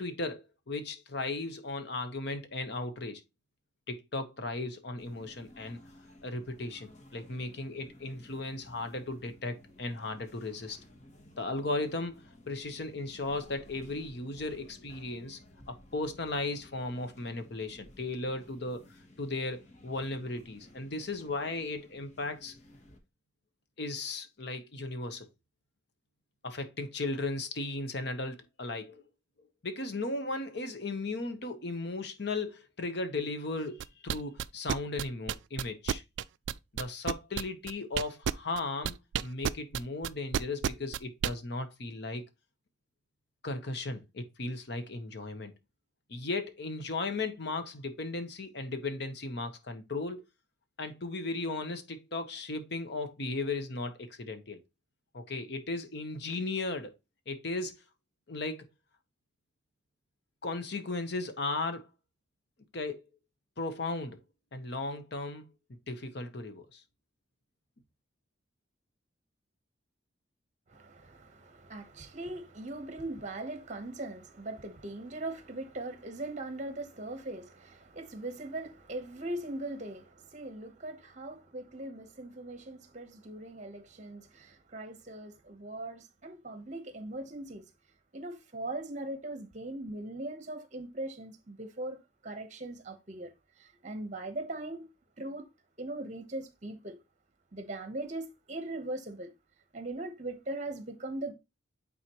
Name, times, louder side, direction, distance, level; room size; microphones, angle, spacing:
voice 1, 0.0-3.2 3.9-5.8 6.2-10.8 11.4-15.4 15.7-18.9 19.2-22.5 23.8-25.3 26.4-29.0 29.6-36.0 36.7-38.9 39.2-42.2 43.4-45.5 46.1-50.2 50.8-54.6 55.1-56.9 57.3-57.8 58.3-58.6 60.4-61.9 62.7-63.0 63.6-64.2 64.5-65.5 65.9-66.8, left 2 dB, 60° left, 0.9 m, -36 dB
sound 1, 5.0-23.0, left 1 dB, 40° left, 1.1 m, -56 dB
sound 2, 33.8-41.3, right 8 dB, 75° right, 0.3 m, -31 dB
voice 2, 70.7-87.6 88.1-93.3 93.6-94.9 95.2-95.5 95.8-97.0 97.5-99.3 99.7-101.3, right 2 dB, 40° right, 1.0 m, -40 dB
8.8 x 4.1 x 3.0 m
head